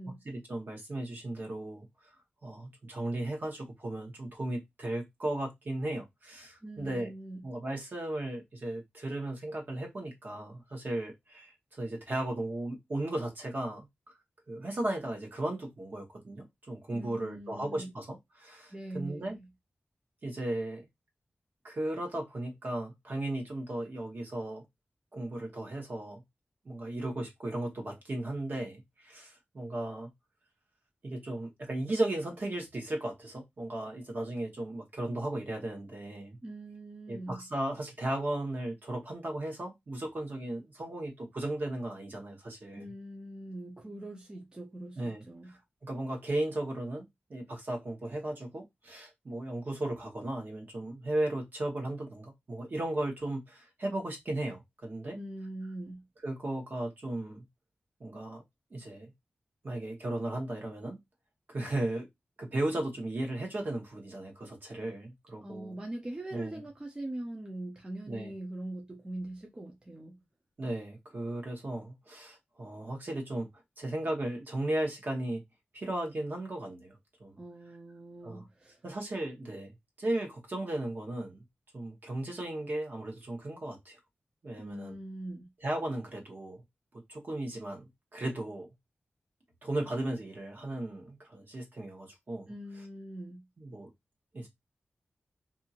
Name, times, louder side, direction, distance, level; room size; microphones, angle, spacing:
voice 1, 0.2-2.1 2.4-7.1 7.4-14.1 14.5-19.4 20.2-20.8 21.6-24.6 25.1-26.2 26.6-30.1 31.0-36.4 37.1-42.9 45.0-55.2 56.2-57.4 58.0-58.4 58.7-59.1 59.6-61.0 61.5-62.1 62.4-65.7 66.3-66.6 68.1-68.3 70.6-73.5 73.8-75.4 75.7-77.4 78.2-78.4 78.8-79.7 80.0-81.4 81.7-84.0 84.4-84.9 85.6-86.6 87.1-88.7 89.6-92.5 93.6-93.9 94.3-94.5, right 1 dB, 50° right, 1.1 m, -36 dB
voice 2, 6.6-7.5 16.9-17.9 18.7-19.5 36.4-37.4 42.8-45.5 55.1-56.1 65.4-70.2 77.4-78.8 84.6-85.5 92.5-93.5, right 1 dB, 20° right, 0.5 m, -42 dB
2.7 x 2.4 x 2.7 m
wide cardioid pair, 115°, 4 cm